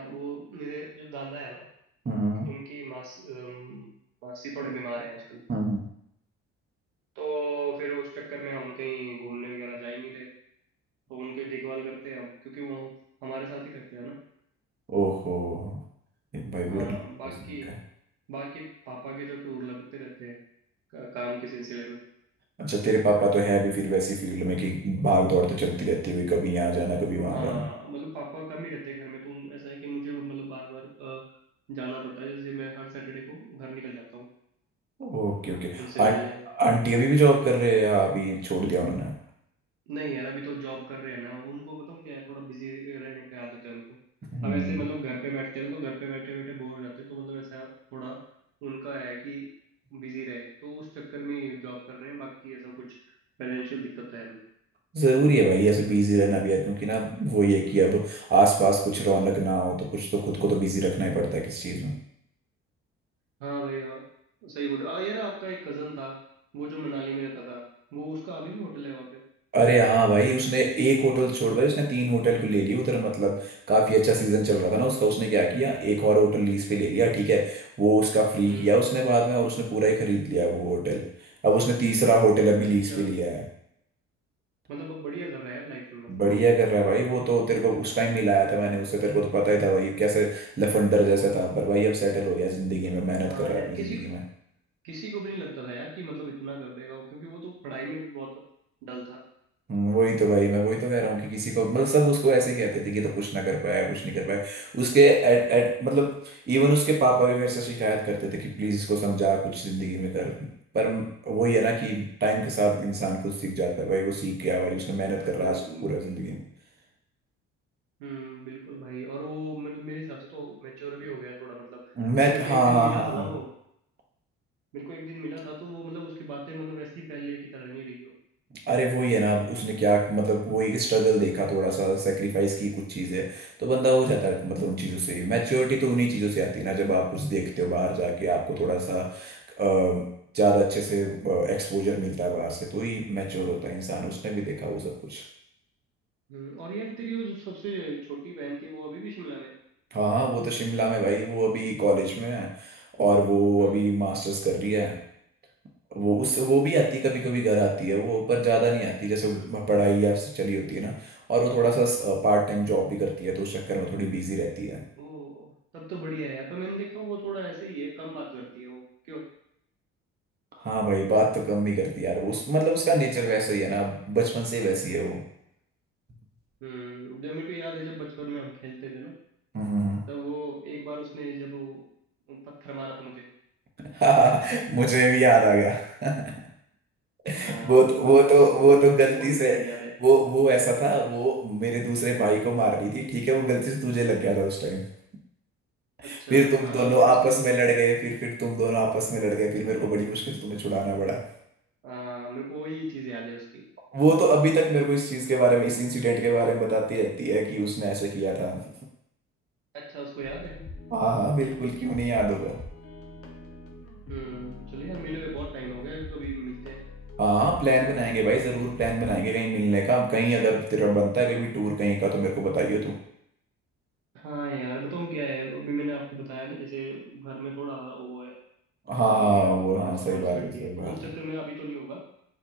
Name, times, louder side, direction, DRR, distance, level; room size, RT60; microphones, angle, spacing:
voice 1, 0.0-1.7 2.4-3.9 4.2-5.4 7.2-10.3 11.1-12.9 13.2-14.2 16.7-17.7 18.3-20.4 20.9-22.0 27.3-31.2 31.7-34.2 35.8-36.4 39.9-43.8 44.4-48.2 48.6-49.5 49.9-53.0 53.4-54.4 63.4-64.0 64.4-66.2 66.5-67.6 67.9-69.2 78.4-78.7 82.6-83.1 84.7-86.3 93.2-94.1 94.8-98.4 98.8-99.2 115.4-115.9 118.0-121.8 122.1-123.5 124.7-128.1 143.9-144.2 146.3-149.5 153.6-153.7 159.3-159.5 165.0-169.2 176.6-179.1 180.1-181.8 182.3-183.2 187.2-189.9 196.0-197.3 201.8-203.6 209.7-210.6 214.1-216.8 217.8-218.2 221.2-221.4 224.1-228.3 229.1-232.0, right 3 dB, 85° right, -2 dB, 0.8 m, -36 dB
voice 2, 2.1-2.5 5.5-5.8 14.9-15.8 16.3-16.8 17.5-17.7 22.6-27.6 35.0-36.1 36.6-39.1 44.3-44.8 54.9-62.0 69.5-81.0 81.4-83.4 86.1-94.2 99.7-116.4 122.0-123.3 128.7-140.1 140.3-145.2 149.9-155.0 155.9-164.8 170.6-175.2 179.5-180.0 183.8-186.3 187.3-189.7 190.0-194.8 196.0-201.2 203.9-208.6 210.9-212.6 217.2-223.0 228.9-230.9, right 3 dB, 30° right, 1 dB, 0.9 m, -24 dB
sound 1, 210.2-219.2, left 3 dB, 40° left, 0.8 m, -42 dB
4.5 x 2.5 x 2.6 m, 0.73 s
hypercardioid pair, 50°, 36 cm